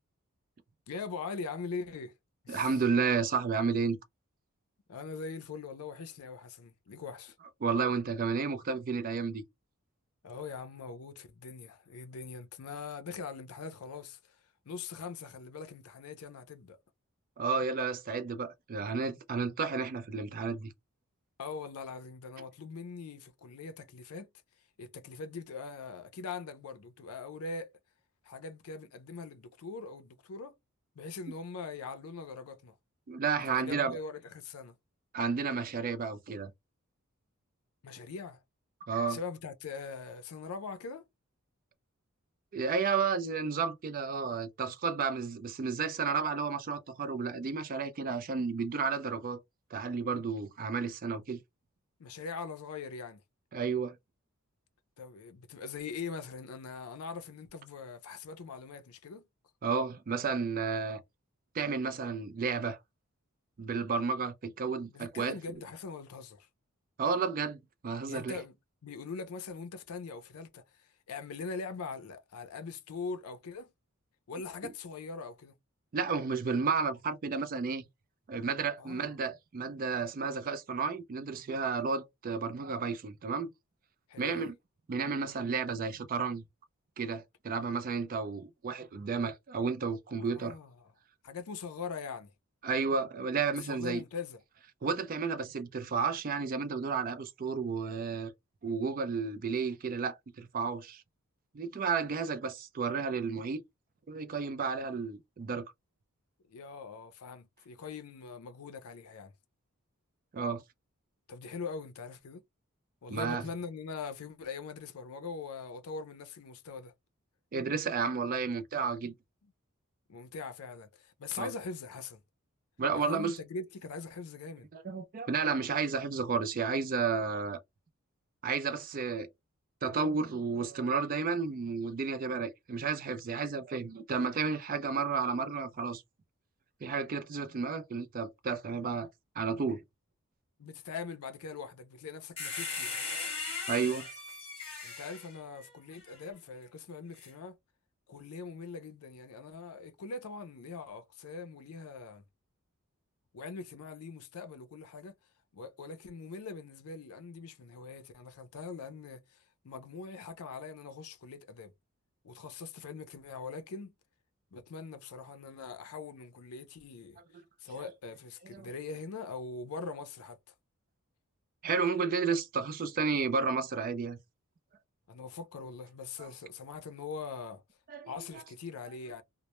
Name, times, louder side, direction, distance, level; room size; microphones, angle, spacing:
voice 1, 0.9-2.1 2.4-2.7 4.9-7.4 10.2-14.2 14.7-16.8 21.4-24.3 24.8-27.7 28.2-30.6 31.0-32.8 33.5-34.8 37.8-38.4 39.1-41.1 52.0-53.2 55.0-59.2 64.9-66.5 68.1-68.5 68.8-73.7 74.3-75.5 78.8-79.1 84.1-84.5 90.2-90.9 91.2-92.3 93.6-94.4 106.5-109.3 111.3-112.4 113.0-116.9 119.4-119.5 120.1-122.2 122.9-124.7 140.6-143.0 144.8-147.6 148.1-152.2 153.3-155.2 155.5-161.7 162.2-163.9 164.5-167.2 167.6-170.4 175.1-177.6 178.1-179.2, left 4 dB, 85° left, 0.5 m, -42 dB
voice 2, 2.5-4.0 7.6-9.4 17.4-20.7 33.1-34.0 35.1-36.5 38.9-39.2 42.5-49.4 49.7-51.4 53.5-54.0 59.6-61.0 61.5-62.8 63.6-65.4 67.0-68.4 74.6-74.7 75.9-77.8 78.3-83.5 84.2-84.5 84.9-86.4 87.0-90.6 92.6-94.0 94.8-98.3 98.6-101.0 101.5-103.6 104.1-105.7 110.3-110.6 113.1-113.4 117.5-119.1 121.4-121.5 122.8-123.4 124.7-127.6 128.4-129.3 129.8-136.0 136.8-139.1 139.4-139.8 143.7-144.1 168.5-168.7 171.6-174.2 176.2-176.3 177.9-178.4, right 5 dB, 40° right, 0.4 m, -32 dB
sound 1, 142.4-146.2 147.2-147.3, left 4 dB, 25° left, 0.9 m, -38 dB
2.1 x 2.1 x 2.8 m
head